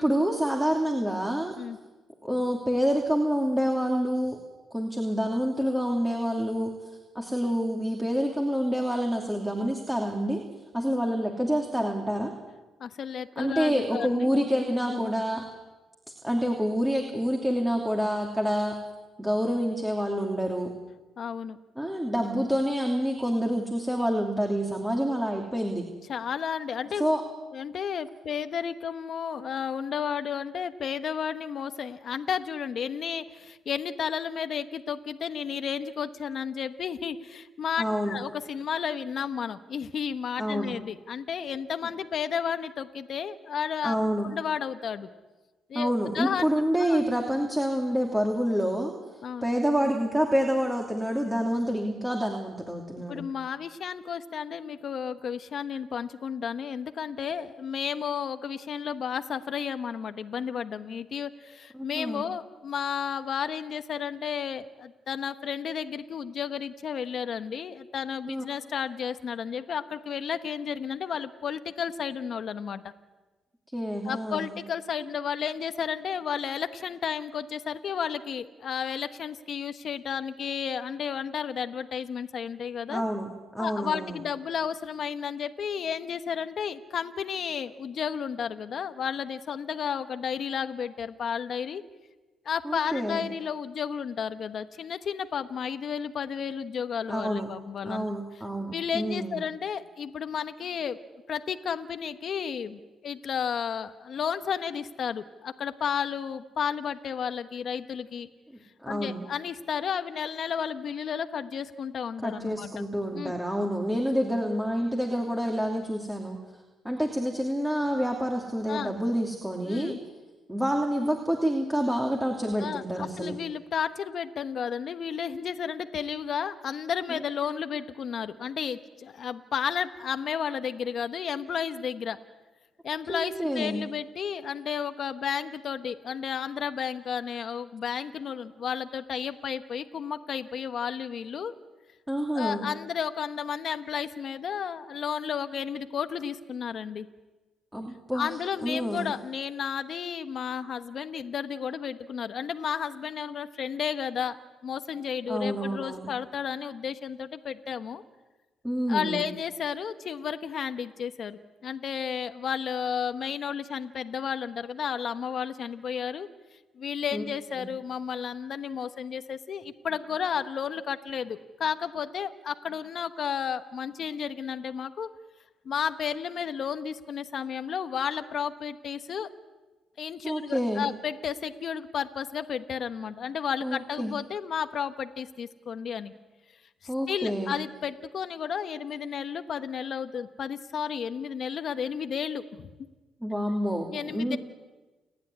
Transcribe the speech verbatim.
ఇప్పుడు సాధారణంగా హ్మ్. ఆహ్, పేదరికంలో ఉండేవాళ్ళు, కొంచెం ధనవంతులుగా ఉండేవాళ్ళు, అసలు ఈ పేదరికంలో ఉండేవాళ్ళని అసలు గమనిస్తారా అండి? అసలు వాళ్ళని లెక్క జేస్తారంటారా? అసలు లెక్కగా అంటే ఒక ఎందుకండి? ఊరికెళ్ళినా కూడా అంటే ఒక ఊరి ఊరికెళ్ళినా కూడా అక్కడ గౌరవించే వాళ్ళుండరు. అవును. ఆ! డబ్బుతోనే అన్నీ కొందరు చూసేవాళ్ళుంటారు. ఈ సమాజం అలా అయిపోయింది. చాలా అండి. అంటే, సో అంటే పేదరికము ఆహ్, ఉండవాడు అంటే పేదవాడిని మోసం అంటారు చూడండి. ఎన్ని, ఎన్ని తలల మీద ఎక్కి తొక్కితే నేను ఈ రేంజ్‌కొచ్చానని చెప్పి మాట అవును. ఒక సినిమాలో విన్నాం మనం. ఈ అవును. మాటనేది. అంటే ఎంతమంది పేదవాడిని తొక్కితే ఆడు అవును. అంతకున్నవాడవుతాడు. ఎ అవును. ఇప్పుడుండే ఉదాహరణకు ఈ ప్రపంచం ఉండే పరుగుల్లో అవును. పేదవాడు ఇంకా పేదవాడవుతున్నాడు. ధనవంతుడు ఇంకా ఇప్పుడు ధనవంతుడవుతున్నాడు. మా విషయానికొస్తే అంటే మీకు ఒక విషయాన్ని నేను పంచుకుంటాను. ఎందుకంటే మేము ఒక విషయంలో బా సఫర్ అయ్యామనమాట. ఇబ్బంది పడ్డాం. ఇటీ ఆహా! మేము మా వారేం చేశారంటే తన ఫ్రెండ్ దగ్గరికి ఉద్యోగరీత్యా వెళ్లారండి. తను ఆ! బిజినెస్ స్టార్ట్ చేస్తున్నాడని చెప్పి అక్కడికి వెళ్ళాక ఏం జరిగిందంటే వాళ్ళు పొలిటికల్ సైడ్ ఉన్నోళ్ళనమాట. ఓకే. ఆ ఆ! పొలిటికల్ సైడ్ వాళ్ళేం జేశారంటే, వాళ్ళ ఎలక్షన్ టైమ్‌కొచ్చేసరికి వాళ్ళకి ఆహ్, ఎలక్షన్స్‌కి యూజ్ చేయటానికి అంటే అంటారు గదా! అడ్వర్‌టైజ్‌మెంట్స్ అయి ఉంటాయి గదా! అవును. ఆ! అవును. వాటికి అవును. డబ్బులవసరమైందని జెప్పి ఏం జేశారంటే, కంపెనీ ఉద్యోగులుంటారు గదా! వాళ్ళది సొంతగా ఒక డైరీలాగా బెట్టారు. పాల డైరీ. ఆ పాల ఓకే. డైరీలో ఉద్యోగులుంటారు గదా! చిన్న చిన్న పాపం ఐదు వేలు, పది వేలు ఉద్యోగాలు వాళ్ళే అవును. పాపం వాళ్ళందరూ. అవును. అవును. వీళ్ళేం హ్మ్. జేశారంటే, ఇప్పుడు మనకి ప్రతి కంపెనీకి ఇట్లా లోన్స్ అనేది ఇస్తారు. అక్కడ పాలు, పాలు పట్టే వాళ్ళకి, రైతులకి అంటే అవును. అని ఇస్తారు. అవి నెల నెల వాళ్ళ బిల్లులలో కట్ చేసుకుంటా కట్ ఉంటారనమాట. చేసుకుంటూ హ్మ్. ఉంటారు. అవును. నేను దగ్గర మా ఇంటి దగ్గర కూడా ఇలాగే చూసాను. అంటే చిన్న చిన్న వ్యాపారస్తుల ఆ! దగ్గర డబ్బులు తీసుకొని, హ్మ్. వాళ్ళని ఇవ్వకపోతే ఇంకా బాగా టార్చర్ ఆ! అసలు పెడుతుంటారసలు. వీళ్ళు టార్చర్ పెట్టడం గాదండి. వీళ్ళేం చేశారంటే తెలివిగా అందరి మీద లోన్‌లు పెట్టుకున్నారు. అంటే చ ఆహ్, పాల అమ్మే వాళ్ళ దగ్గర గాదు. ఎంప్లాయీస్ దగ్గర. Employees okay. పేర్లు పెట్టి అంటే ఒక బ్యాంక్ తోటి అంటే ఆంధ్ర బ్యాంక్ అనే ఒక బ్యాంక్‌ను వాళ్ళతో టై అప్ అయిపోయి, కుమ్మక్కయిపోయి వాళ్ళు వీళ్ళు ఆహా! ఆహ్, అందరూ ఒక వంద మంది ఎంప్లాయీస్ మీద లోన్‌లు ఒక ఎనిమిది కోట్లు తీసుకున్నారండి. అబ్బా! అందులో ఆ! మేము గూడా నేను నాది, మా హస్బెండ్ ఇద్దరిది గూడా పెట్టుకున్నారు. అంటే మా హస్బెండ్ ఏమనుకున్నారు ఫ్రెండే గదా! మోసం చేయడు. రేపటి రోజు అవునవునవును. కడతాడనే ఉద్దేశ్యంతోటి పెట్టాము. హ్మ్. ఆళ్ళేం జేశారు చివరికి హ్యాండ్ ఇచ్చేశారు. అంటే వాళ్ళు మెయినోళ్ళు చని పెద్దవాళ్ళుంటారు కదా! ఆళ్ళ అమ్మ వాళ్ళు చనిపోయారు. వీళ్ళేం హ్మ్. జేశారు మమ్మల్నందరిని మోసం జేసేసి ఇప్పటికి గూడా ఆ లోన్‌లు కట్టలేదు. కాకపోతే అక్కడున్న ఒక మంచి ఏం జరిగిందంటే మాకు మా పేర్ల మీద లోన్ తీసుకునే సమయంలో వాళ్ళ ప్రాపర్టీస్ ఇన్‌ష్యూర్‌గా ఓకే. ఆ! పెట్టే సెక్యూర్డ్ పర్పస్‌గా పెట్టారనమాట. అంటే వాళ్ళు ఓకే. కట్టకపోతే మా ప్రాపర్టీస్ తీసుకోండి అని. Still okay. అది పెట్టుకొని గూడా ఎనిమిది నెలలు, పది నెలలవుతుంది. పది సారీ ఎనిమిది నెలలు గాదు ఎనిమిది ఏళ్ళు. వామ్మో! ఎనిమిది హ్మ్.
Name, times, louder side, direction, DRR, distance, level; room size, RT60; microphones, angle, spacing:
voice 1, 0.0-1.5 2.2-4.4 4.7-6.7 7.1-10.4 10.7-12.3 13.4-15.4 16.2-18.8 19.2-20.7 21.8-25.9 27.0-27.2 37.8-38.2 40.4-40.8 43.8-44.3 45.7-53.3 61.7-62.3 68.3-68.4 73.7-74.6 82.9-83.3 83.5-84.2 92.6-93.3 97.1-97.5 97.8-99.4 108.8-109.2 112.2-116.4 116.8-120.0 120.5-123.3 133.1-133.8 142.1-142.7 147.7-149.1 155.3-156.1 158.6-159.3 167.1-167.3 167.6-167.7 180.2-180.9 183.6-184.2 186.9-187.6 193.2-194.4, equal, 5° right, 1 dB, 2.7 m, -28 dB
voice 2, 12.8-14.3 14.9-15.1 21.2-21.6 26.1-27.1 27.5-44.0 44.3-45.1 45.7-46.5 46.8-47.0 49.2-49.5 53.1-72.9 74.0-83.0 83.6-91.8 92.4-98.0 98.7-101.0 101.3-108.3 108.9-112.7 113.1-113.3 118.7-119.0 119.7-120.0 122.6-132.2 132.8-141.5 142.3-147.1 148.1-154.4 154.6-158.0 158.9-166.3 166.8-175.1 175.6-179.3 180.0-186.1 187.1-192.7 193.9-194.4, left 7 dB, 60° left, 9 dB, 1.0 m, -32 dB
29.5 x 10.5 x 9.9 m, 1.2 s
cardioid pair, 90°, 0 cm